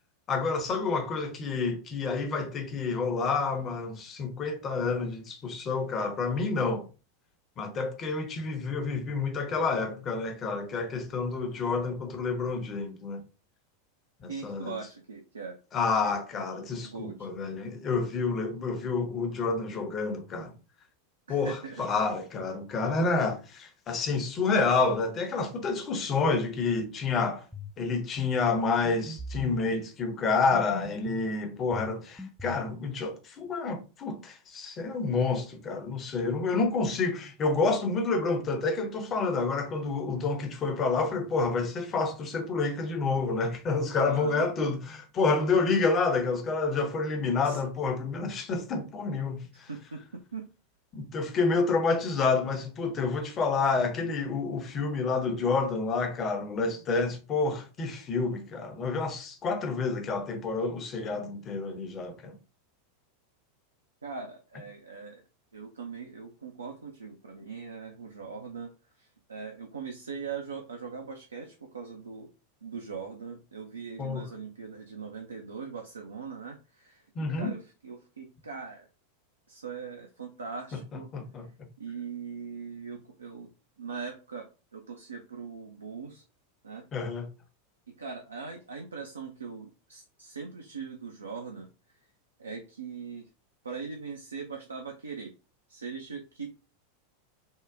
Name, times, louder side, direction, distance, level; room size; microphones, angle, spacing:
voice 1, 0.3-6.8 7.6-13.2 14.2-14.7 15.7-20.5 21.3-27.4 27.8-49.7 50.9-62.4 74.0-74.3 77.2-77.6 80.7-80.8 81.1-81.7 86.9-87.3, left 4 dB, 30° left, 0.7 m, -29 dB
voice 2, 14.3-15.6 16.8-17.3 21.3-21.8 26.0-26.1 44.0-44.4 47.4-47.6 49.7-50.5 64.0-65.2 65.5-68.7 69.0-72.3 72.6-78.9 79.5-81.1 81.4-81.5 81.8-83.5 83.8-86.2 86.6-86.9 87.9-91.7 92.0-92.1 92.4-93.3 93.6-95.3 95.7-96.6, right 5 dB, 75° right, 0.4 m, -41 dB
sound 1, 27.5-27.8 28.2-28.4 28.9-29.6 30.5-31.3 31.7-32.7, left 1 dB, ahead, 0.3 m, -41 dB
3.5 x 2.2 x 2.5 m
figure-of-eight pair, 85°, 0 cm